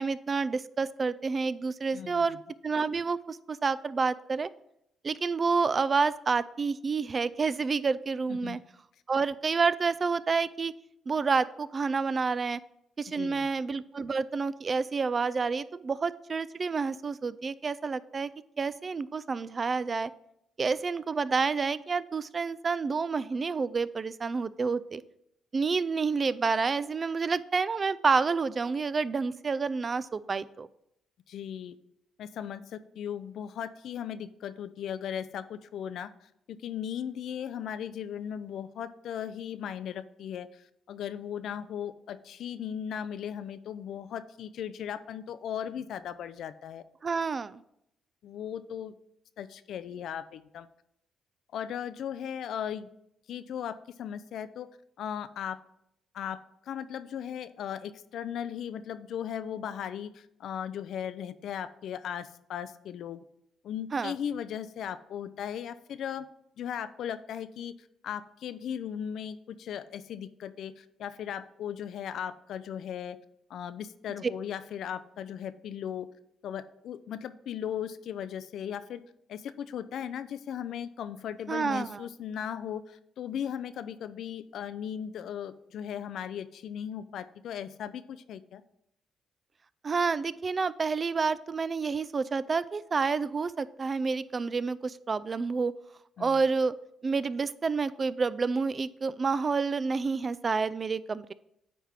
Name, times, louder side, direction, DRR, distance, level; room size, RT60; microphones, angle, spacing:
voice 1, 0.0-2.4 2.6-4.5 5.0-8.6 9.1-10.7 11.1-12.6 13.0-18.3 18.6-20.1 20.6-25.0 25.5-30.7 47.0-47.6 63.9-64.1 81.5-82.0 89.8-95.7 96.2-96.8 97.0-101.3, right 4 dB, 35° right, 17 dB, 0.3 m, -29 dB
voice 2, 1.9-2.3 8.3-8.6 13.1-13.5 31.3-31.8 32.2-46.8 48.2-48.9 49.4-50.7 51.5-52.9 53.3-54.7 55.0-55.6 56.1-63.2 63.6-66.3 66.6-67.7 68.0-73.2 73.5-76.1 76.4-79.0 79.3-88.6 96.2-96.4, left 9 dB, 70° left, 14 dB, 0.4 m, -37 dB
9.3 x 3.4 x 5.7 m, 0.77 s
cardioid pair, 90°, 0 cm